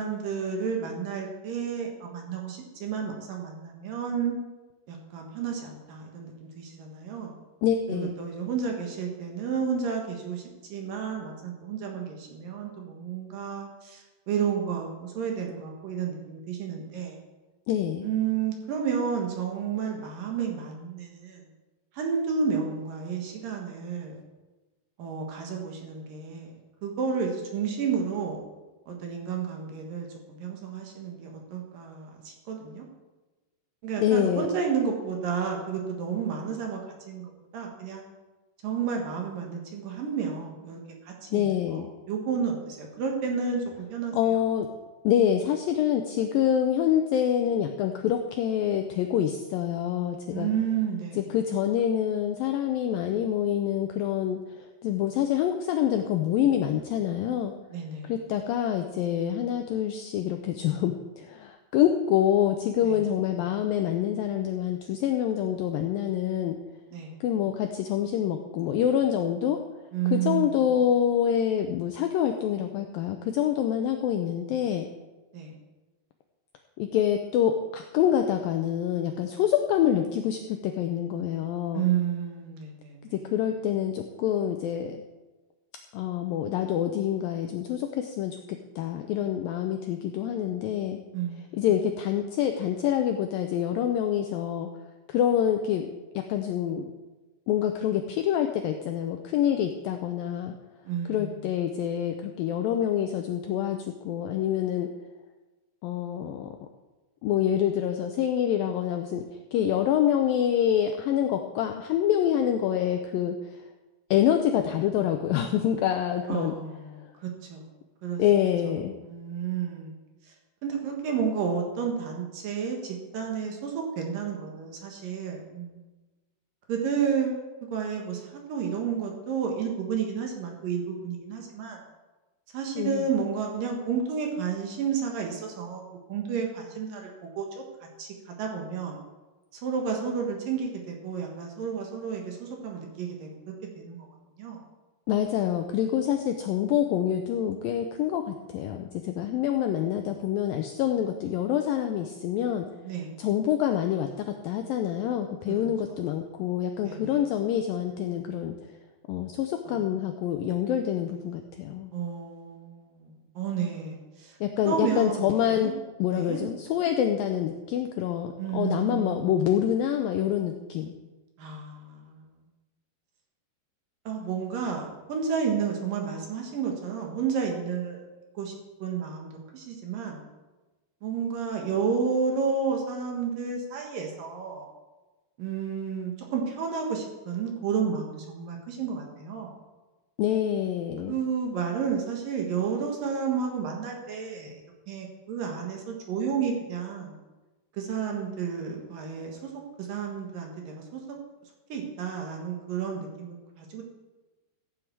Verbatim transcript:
사람들을 만날 때 어 만나고 싶지만 막상 만나면 약간 편하지 않다 이런 느낌 드시잖아요. 그리고 네. 또 이제 혼자 계실 때는 혼자 계시고 싶지만 막상 또 혼자만 계시면 또 뭔가 외로운 것 같고 소외되는 것 같고 이런 느낌이 드시는데 네. 음 그러면 정말 마음에 맞는 한두 명과의 시간을 어 가져 보시는 게 그거를 이제 중심으로 어떤 인간관계를 조금 형성하시는 게 어떨까 싶거든요. 그러니까 약간 네. 혼자 있는 것보다 그리고 또 너무 많은 사람과 같이 있는 것보다 그냥 정말 마음에 맞는 친구 한 명 이렇게 같이 있는 거 네. 요거는 어떠세요? 그럴 때는 조금 편하세요? 어 네. 사실은 지금 현재는 약간 그렇게 되고 있어요. 제가 음 이제 네. 그전에는 사람이 많이 모이는 그런 이제 뭐 사실 한국 사람들은 그 모임이 많잖아요. 네네. 그랬다가 이제 하나둘 씩 이렇게 좀 끊고 지금은 네. 정말 마음에 맞는 사람들만 한 두세 명 정도 만나는 네. 그 뭐 같이 점심 먹고 뭐 요런 정도? 그 음. 정도의 뭐 사교 활동이라고 할까요? 그 정도만 하고 있는데 네. 이게 또 가끔 가다가는 약간 소속감을 느끼고 싶을 때가 있는 거예요. 음 이제 네네네. 그럴 때는 쪼끔 이제 아 뭐 '나도 어디인가에 좀 소속했으면 좋겠다.' 이런 마음이 들기도 하는데 이제 음. 이게 단체 단체라기보다 이제 여러 명이서 그렇게 약간 좀 뭔가 그런 게 필요할 때가 있잖아요. 뭐 큰일이 있다거나 그럴 음. 때 이제 그렇게 여러 명이서 좀 도와주고 아니면은 어 뭐 예를 들어서 생일이라거나 무슨 이렇게 여러 명이 하는 것과 한 명이 하는 거에 그 에너지가 다르더라고요. 뭔가 그런 어 그렇죠. 그럴 수 있죠. 예. 음. 근데 그렇게 뭔가 어떤 단체에 집단에 소속된다는 거는 사실 음 그들과의 뭐 사교 이런 것도 일부분이긴 하지만 그 일부분이긴 하지만 사실은 음. 뭔가 그냥 공통의 관심사가 있어서 그 공통의 관심사를 보고 쭉 같이 가다 보면 서로가 서로를 챙기게 되고 약간 서로가 서로에게 소속감을 느끼게 되고 그렇게 되는 거거든요. 맞아요. 그리고 사실 정보 공유도 꽤 큰 것 같아요. 이제 제가 한 명만 만나다 보면 알 수 없는 것도 여러 사람이 있으면 네. 정보가 많이 왔다 갔다 하잖아요. 그 배우는 것도 그렇죠. 많고 약간 그런 네네. 점이 저한테는 그런 어 소속감하고 연결되는 부분 같아요. 어. 어 네. 약간 약간 그러면 네. 저만 뭐라 네. 그러죠? 소외된다는 느낌? 그런 '어 나만 막 뭐 음. 모르나?' 막 요런 느낌. 아. 어 뭔가 혼자 있는 정말 말씀하신 것처럼 혼자 있는 있고 싶은 마음도 크시지만 뭔가 여러 사람들 사이에서 음 쪼끔 편하고 싶은 고런 마음도 정말 크신 것 같아요. 그 네. 말은 사실 여러 사람하고 만날 때 이렇게 그 안에서 조용히 그냥 그 사람들과의 소속 '그 사람들한테 내가 소속 속해 있다.'라는 그런 느낌을 가지고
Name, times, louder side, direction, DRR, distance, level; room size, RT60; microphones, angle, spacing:
voice 1, 0.0-4.4 4.9-7.3 7.9-10.4 10.7-17.2 18.0-21.5 21.9-24.2 25.0-26.5 26.8-28.4 28.9-32.9 33.8-36.8 37.1-38.0 38.6-40.8 41.1-41.8 42.1-44.4 50.3-51.3 57.7-58.2 62.8-63.0 66.9-67.1 69.9-70.6 75.3-75.5 81.7-83.1 91.1-91.7 100.9-101.3 116.3-117.6 118.0-118.2 119.0-119.9 120.6-125.8 126.7-131.8 132.5-135.8 136.1-137.6 138.0-139.0 139.6-143.4 143.8-144.0 144.4-144.6 152.8-153.1 155.5-155.9 156.8-157.2 159.7-159.8 161.9-164.4 164.6-165.7 166.1-166.4 168.4-169.3 171.4-172.2 174.1-178.0 178.4-178.5 178.8-180.2 181.0-184.7 185.4-189.5 191.1-194.6 194.9-197.1 197.8-199.5 199.8-201.0 201.7-203.8, right 6 dB, 65° right, 1 dB, 2.9 m, -31 dB
voice 2, 7.6-8.1 17.7-18.1 34.0-34.5 41.3-41.9 44.1-44.7 45.0-50.5 51.3-57.5 58.0-66.6 67.2-69.6 70.1-74.9 76.8-81.9 83.1-85.0 85.9-91.0 91.5-94.7 95.1-95.8 96.1-96.9 97.5-100.6 101.1-103.8 104.0-104.9 105.8-106.5 107.2-109.2 109.5-113.4 114.1-116.6 118.2-119.0 132.8-133.0 145.1-152.7 153.2-158.6 159.1-161.9 164.4-165.7 166.0-170.9 190.2-191.2, left 10 dB, 85° left, 6 dB, 2.0 m, -26 dB
15.5 x 8.7 x 4.6 m, 1.2 s
omnidirectional pair, 4.8 m